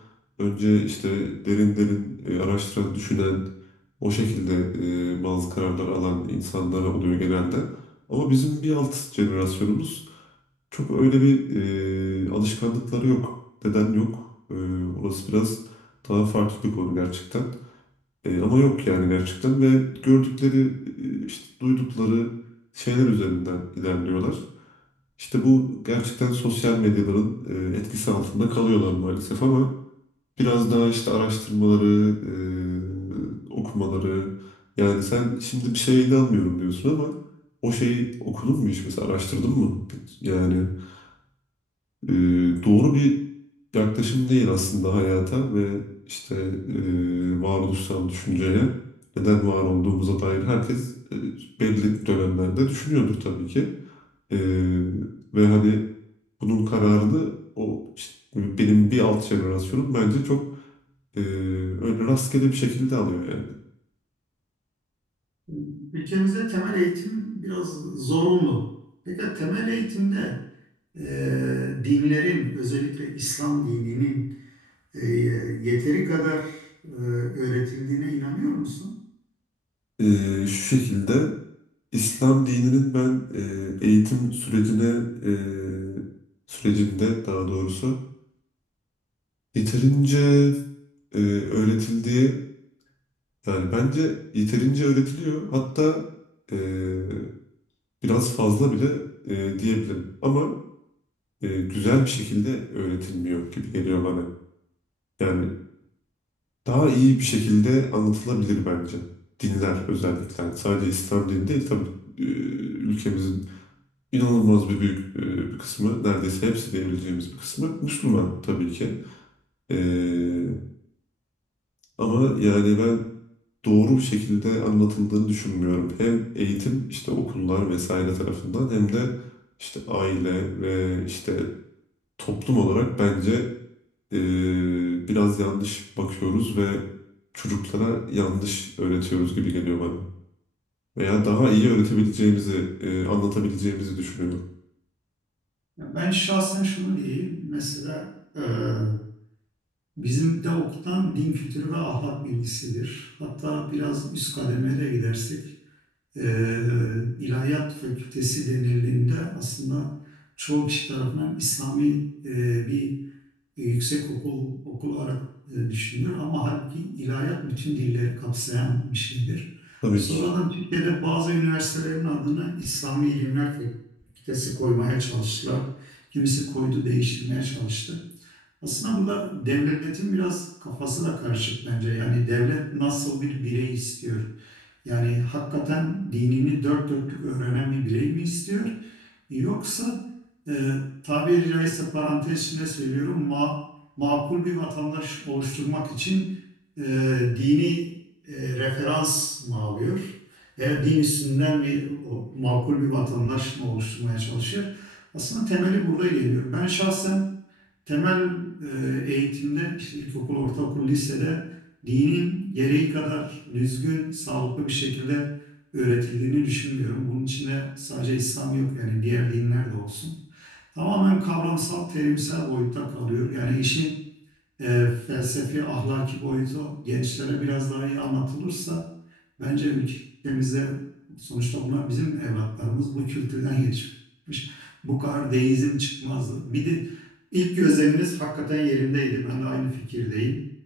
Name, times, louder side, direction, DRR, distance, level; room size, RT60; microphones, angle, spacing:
voice 1, 0.4-3.4 4.0-7.8 8.1-10.0 10.7-13.3 13.6-15.6 16.0-17.5 18.2-22.3 22.8-24.4 25.3-29.7 30.4-34.3 34.8-37.1 37.6-41.0 42.0-43.2 43.7-45.8 46.1-48.7 49.2-51.3 51.6-53.7 54.3-55.1 55.3-55.8 56.4-58.1 58.3-60.5 61.1-63.5 80.0-81.3 81.9-86.0 86.5-88.0 89.5-90.6 91.1-92.4 93.4-96.0 96.5-97.3 98.0-100.5 101.4-104.3 105.2-105.5 106.7-109.0 109.4-111.9 112.2-113.6 114.1-119.1 119.7-120.6 122.0-123.0 123.6-129.1 129.6-131.5 132.2-133.5 134.1-136.8 137.3-140.0 141.0-144.4 169.8-170.2, left 1 dB, 35° left, 3 dB, 0.4 m, -23 dB
voice 2, 65.5-68.6 69.1-70.4 70.9-74.2 74.9-78.9 145.8-148.1 148.3-149.0 150.0-155.4 156.1-159.9 160.4-163.0 163.6-165.2 165.5-173.7 174.3-178.0 178.2-178.3 178.6-190.0 190.5-193.5 194.0-196.3 196.8-197.9 198.2-200.1 200.6-207.3 207.9-211.4 211.8-215.3 215.7-224.0 224.6-228.8 229.4-230.8 231.2-233.9 234.3-240.5, equal, 45° right, -5 dB, 0.9 m, -25 dB
2.4 x 2.1 x 2.3 m, 0.70 s
head